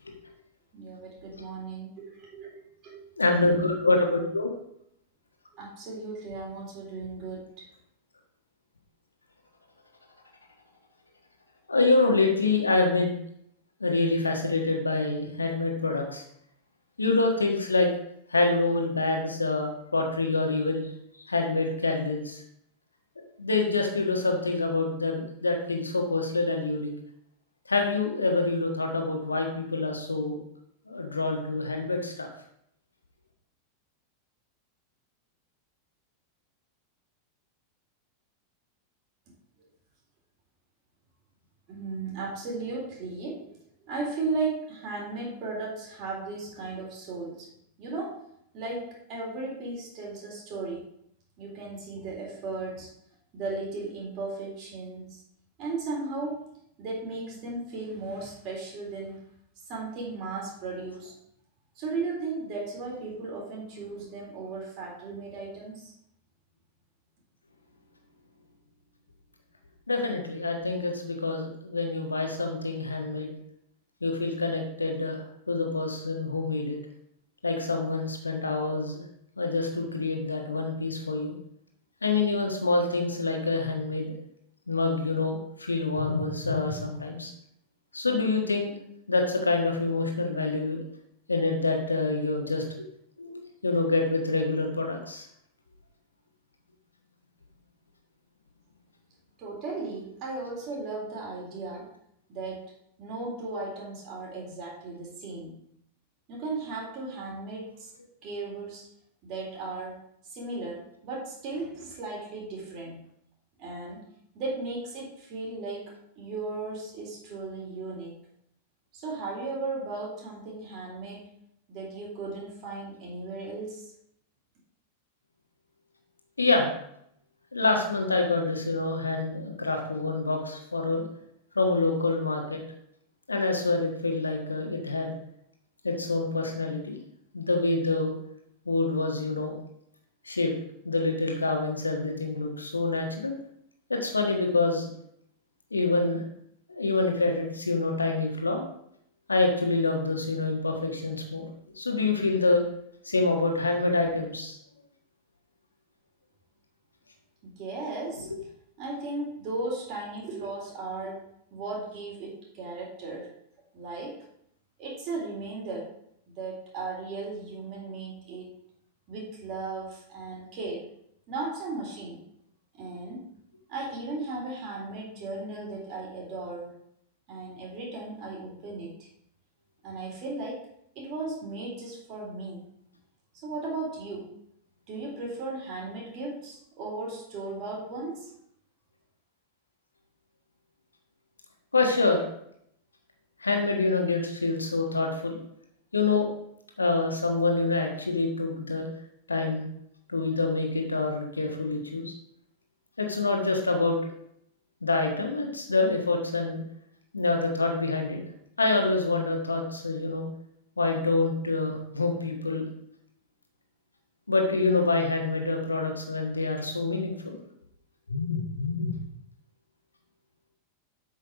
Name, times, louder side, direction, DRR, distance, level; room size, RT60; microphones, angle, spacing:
voice 1, 0.7-2.6 2.8-3.0 5.5-7.6 41.7-43.6 43.8-47.5 47.8-48.2 48.5-50.8 51.4-52.9 53.3-55.2 55.6-56.4 56.8-59.3 59.7-61.1 61.8-65.9 99.4-101.9 102.3-102.7 103.0-105.6 106.3-107.9 108.2-108.9 109.2-113.0 113.6-114.0 114.3-118.2 118.9-121.3 121.7-123.9 157.4-158.3 158.8-161.2 161.5-163.3 163.7-164.2 164.8-165.9 166.3-168.5 169.1-170.9 171.3-172.2 172.7-173.3 173.7-176.7 177.3-178.9 179.8-180.7 181.0-182.7 183.4-184.3 184.9-188.3, right 3 dB, 40° right, -3 dB, 3.7 m, -36 dB
voice 2, 3.2-4.5 11.7-13.1 13.8-16.2 17.0-17.9 18.3-20.8 21.2-22.4 23.4-26.9 27.7-30.4 30.9-32.3 69.9-73.3 74.0-76.8 77.4-79.0 79.4-81.4 82.0-84.1 84.7-87.3 87.9-88.7 89.1-90.8 91.3-92.8 93.2-95.2 126.4-126.7 127.5-131.0 131.5-132.6 133.3-135.1 135.8-137.0 137.3-138.1 138.6-139.6 140.2-140.5 140.8-143.3 143.9-144.9 145.7-146.2 146.7-148.6 149.3-151.5 151.7-152.6 153.0-154.6 191.7-192.2 193.4-195.4 195.9-196.3 196.8-198.9 199.3-199.6 200.1-202.1 203.0-204.0 204.8-206.6 207.1-208.2 208.6-210.3 210.8-212.6 214.3-217.4 218.1-219.0, left 3 dB, 80° left, 3 dB, 1.5 m, -26 dB
8.2 x 6.2 x 5.0 m, 0.71 s
figure-of-eight pair, 90°, 0 cm